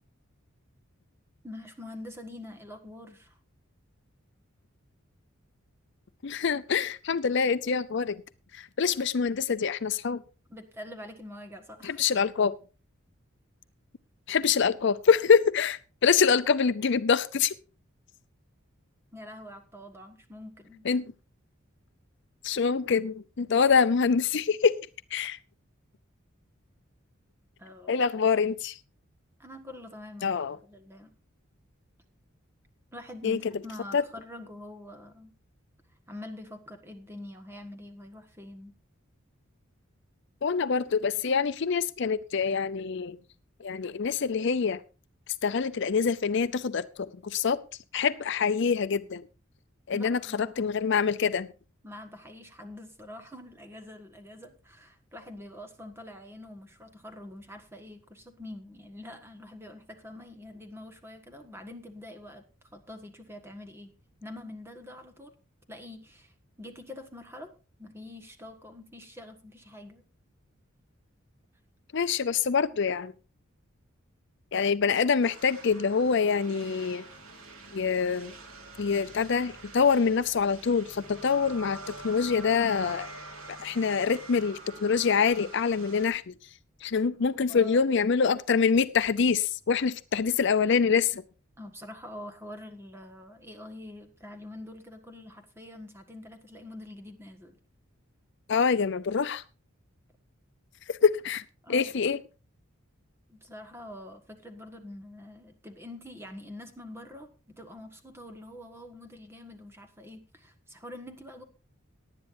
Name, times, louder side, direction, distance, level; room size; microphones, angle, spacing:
voice 1, 1.4-3.4 10.5-12.0 19.1-20.9 27.6-28.0 29.4-31.1 32.9-35.3 36.1-38.7 49.9-50.8 51.8-62.4 62.7-63.9 64.2-65.3 65.7-67.5 67.8-70.0 87.2-87.8 91.6-97.6 101.6-101.9 103.3-111.4, left 1 dB, 10° right, 1.4 m, -45 dB
voice 2, 6.2-8.2 8.5-10.2 11.8-12.5 14.3-17.5 20.8-21.0 22.4-24.8 25.1-25.4 27.9-28.8 30.2-30.6 33.2-33.4 33.9-34.0 40.4-43.2 43.6-44.8 45.4-47.6 47.9-49.3 49.9-51.5 71.9-73.1 74.5-77.0 77.7-78.3 78.8-83.1 83.5-86.3 86.8-91.2 98.5-99.4 100.9-101.4 101.7-102.2, left 6 dB, 55° left, 0.5 m, -25 dB
sound 1, 75.2-86.1, right 2 dB, 90° right, 2.9 m, -46 dB
18.5 x 10.5 x 2.6 m
head